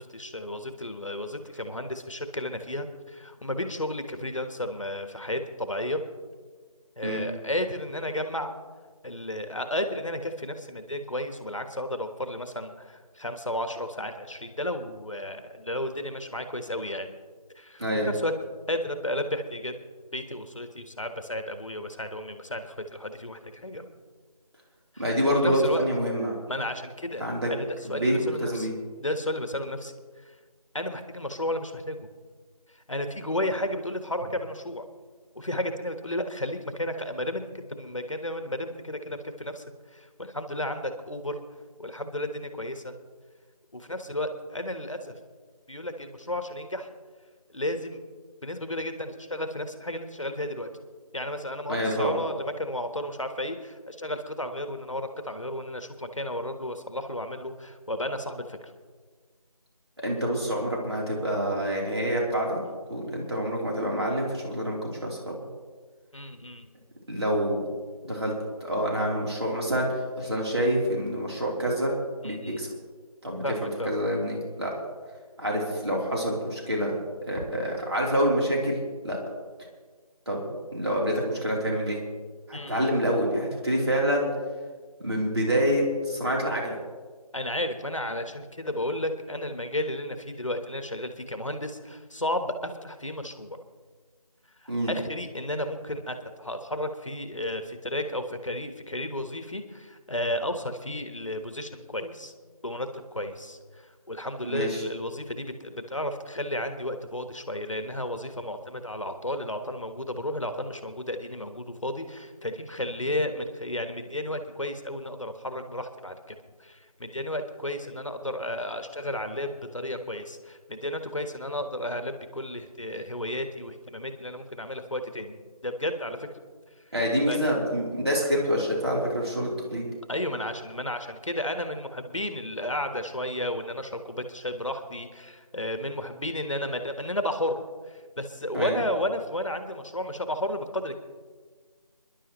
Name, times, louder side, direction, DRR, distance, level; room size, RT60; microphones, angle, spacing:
voice 1, 0.0-6.0 7.0-8.5 9.0-17.2 17.5-18.3 18.7-19.7 20.1-23.8 24.9-25.8 26.5-28.7 29.0-29.9 30.7-32.0 32.9-34.8 35.3-39.6 39.9-41.4 41.8-42.9 43.7-45.1 45.7-46.9 47.5-48.0 48.4-50.7 51.1-58.7 66.1-66.7 72.2-72.6 73.4-73.9 82.5-82.9 87.3-93.6 94.6-102.3 102.6-116.3 116.6-125.4 125.6-126.3 127.3-127.6 130.1-141.0, left 1 dB, 55° left, 7 dB, 1.4 m, -33 dB
voice 2, 17.8-18.1 25.0-26.4 27.2-27.5 27.8-28.7 51.7-52.2 60.0-62.6 62.9-65.4 67.1-67.7 68.0-68.3 68.6-71.9 72.2-72.7 73.2-74.7 75.4-77.0 77.3-78.8 79.0-79.2 80.3-82.0 82.5-84.3 85.0-86.8 94.7-94.9 104.4-104.8 126.9-129.9 138.5-138.8, equal, 45° right, -3 dB, 3.6 m, -27 dB
27.5 x 11.0 x 3.1 m, 1.5 s
figure-of-eight pair, 175°, 19 cm